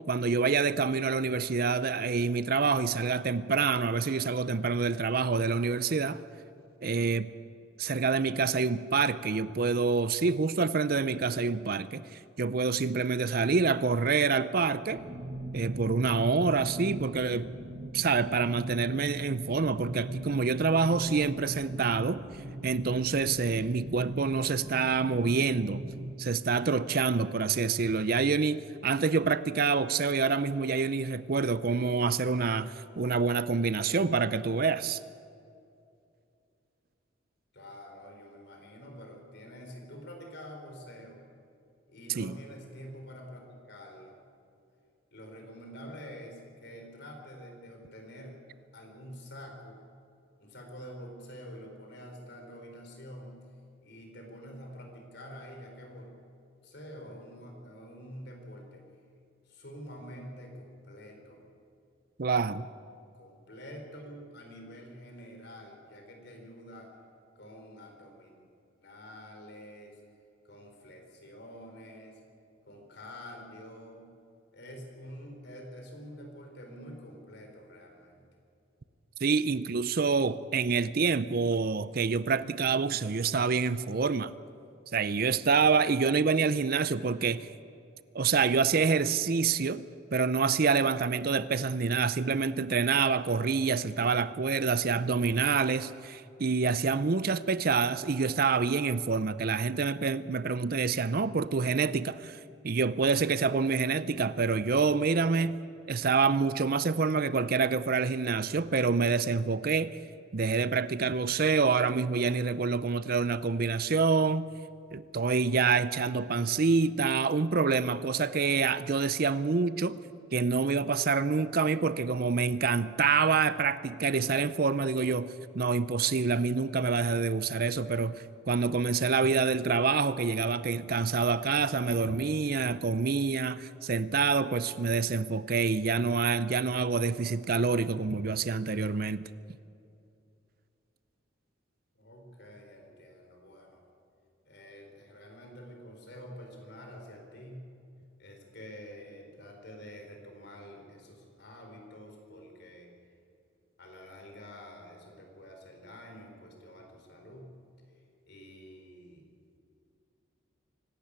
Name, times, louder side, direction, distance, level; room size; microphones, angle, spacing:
voice 1, 0.1-6.2 6.8-7.3 7.8-12.0 12.4-15.0 15.5-17.5 17.9-22.2 22.6-25.8 26.2-35.0 42.2-42.3 62.2-62.7 79.2-84.3 84.9-87.5 88.1-89.8 90.1-102.4 102.6-105.6 105.9-110.0 110.3-114.5 114.9-120.0 120.3-139.3, right 5 dB, 50° right, 0.5 m, -27 dB
sound 1, 14.9-26.2, right 2 dB, 30° right, 1.2 m, -39 dB
voice 2, 37.5-41.2 41.9-44.2 45.1-48.4 48.7-49.8 50.4-53.4 53.8-56.1 56.6-58.8 59.4-61.4 63.1-67.0 67.3-68.5 68.8-70.0 70.4-72.2 72.6-74.1 74.5-78.3 141.9-143.8 144.5-147.7 148.2-152.9 153.8-157.5 157.9-159.2, equal, 60° left, 4.3 m, -47 dB
25.0 x 12.5 x 8.8 m
head